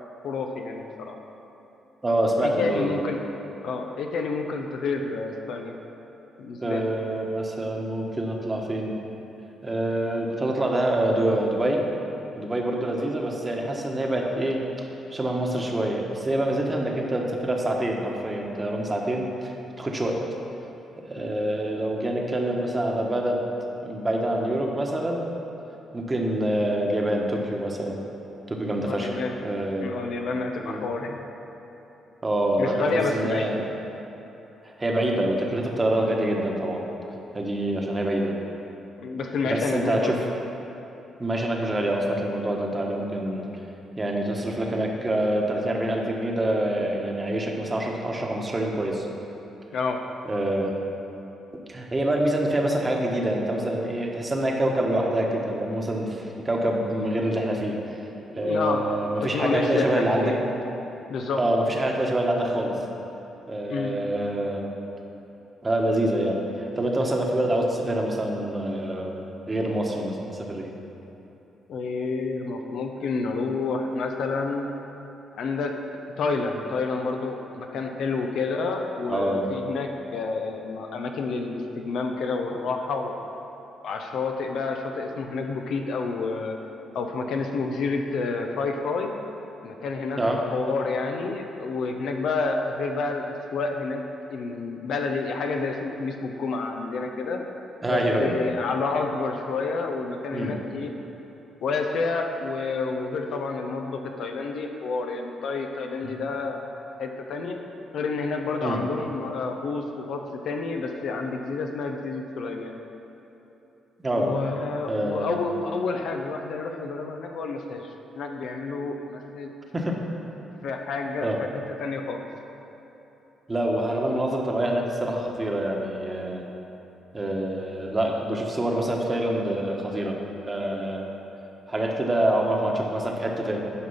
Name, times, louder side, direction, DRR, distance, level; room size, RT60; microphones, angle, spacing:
voice 1, 0.2-1.1 2.4-3.2 3.6-5.7 6.4-6.9 28.8-29.4 29.8-31.2 32.6-33.7 39.0-40.2 49.7-50.0 58.4-58.8 59.2-60.4 61.1-61.4 63.7-63.9 71.7-74.7 75.3-75.7 76.2-83.1 83.8-86.6 86.9-89.1 89.6-90.2 90.5-94.0 94.3-97.4 97.9-100.9 101.6-106.6 107.0-107.6 107.9-112.7 114.1-117.9 118.1-119.5 120.6-122.2, left 4 dB, 75° left, 3 dB, 0.8 m, -29 dB
voice 2, 2.0-3.0 6.6-9.0 9.6-11.8 12.4-19.5 19.8-20.2 21.1-23.5 23.8-25.3 25.9-28.0 28.5-29.1 29.4-29.9 30.7-30.8 32.2-32.7 33.1-33.6 34.8-36.9 37.3-38.4 39.4-40.2 41.2-43.4 44.0-49.1 50.2-50.7 51.7-58.0 58.3-60.3 61.4-62.8 63.5-64.6 65.6-70.7 79.1-79.4 90.2-90.4 97.8-98.4 100.3-100.6 108.6-108.8 114.0-114.3 114.9-115.3 119.7-120.0 121.2-121.4 123.5-126.4 127.1-130.2 130.4-131.0 131.7-133.7, right 1 dB, 25° right, 0 dB, 1.3 m, -26 dB
9.9 x 5.1 x 5.6 m, 3.0 s
cardioid pair, 75°, 0 cm